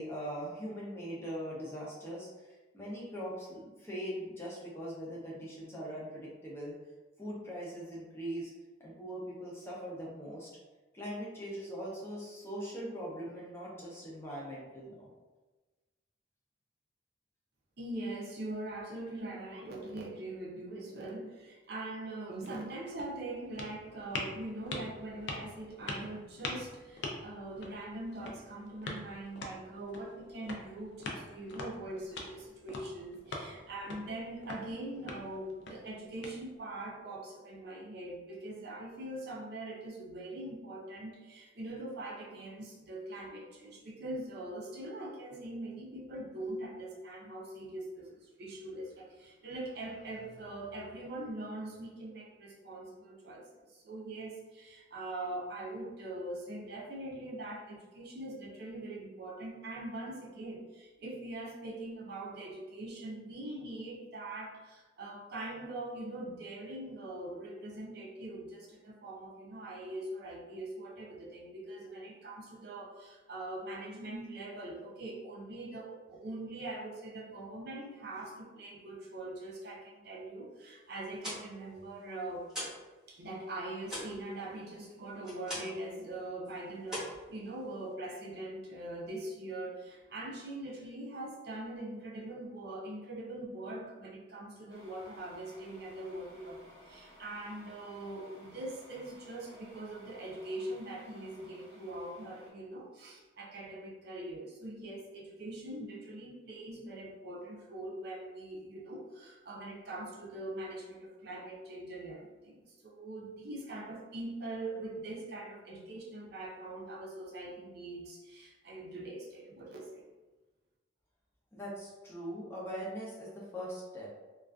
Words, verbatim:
uh, human-made uh, disasters. Many crops fail just because weather conditions are unpredictable, food prices increase, and poor people suffer the most. Climate change is also a social problem and not just environmental now. Yes, you are absolutely right, and I totally agree with you as well. And uh, sometimes I think, like, uh, you know, like whenever I sit idle, just uh, the random thoughts come to my mind, like uh, what we can do just to, you know, avoid such situations. And then again, uh, the education part pops up in my head because I feel somewhere it is very important, you know, to fight against the climate change because uh, still I can say many people don't understand how serious this is- issue is. Like, you know, like if, if uh, everyone learns, we can make responsible choices. So yes, uh, I would uh, say definitely that education is literally very important. And once again, if we are speaking about the education, we need that uh, kind of, you know, daring uh, representative just in the form of, you know, I A S or I P S, whatever the thing. Because when it comes to the uh, management level, okay, only the only I would say the government has to play good role. Just I can tell you, as I can remember. Uh, that I A S Tina Dabi just got awarded as uh, by the you know uh, president uh, this year, and she literally has done an incredible work, incredible work when it comes to the water harvesting and the water learning. And uh, this is just because of the education that he has gained throughout her, you know, academic career. So yes, education literally plays very important role when we, you know, uh, when it comes to the management of climate change and everything. So these kind of people with this kind of educational background, our society needs in today's date. What do you say? That's true. Awareness is the first step.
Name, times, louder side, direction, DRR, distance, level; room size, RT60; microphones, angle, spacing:
voice 1, 0.0-6.7 7.2-8.5 8.8-10.5 10.9-15.1 121.5-124.1, equal, 15° left, -6 dB, 0.5 m, -41 dB
voice 2, 17.8-82.5 83.1-120.0, right 1 dB, 55° right, -3 dB, 0.5 m, -42 dB
sound 1, 22.3-36.8, left 2 dB, 65° left, 0.4 m, -45 dB
sound 2, 81.0-82.9 83.2-85.9 86.2-86.5 86.8-87.9, equal, 5° right, 0.9 m, -42 dB
sound 3, 94.7-102.5, equal, 80° right, 0.9 m, -57 dB
2.4 x 2.2 x 2.3 m, 1.2 s
head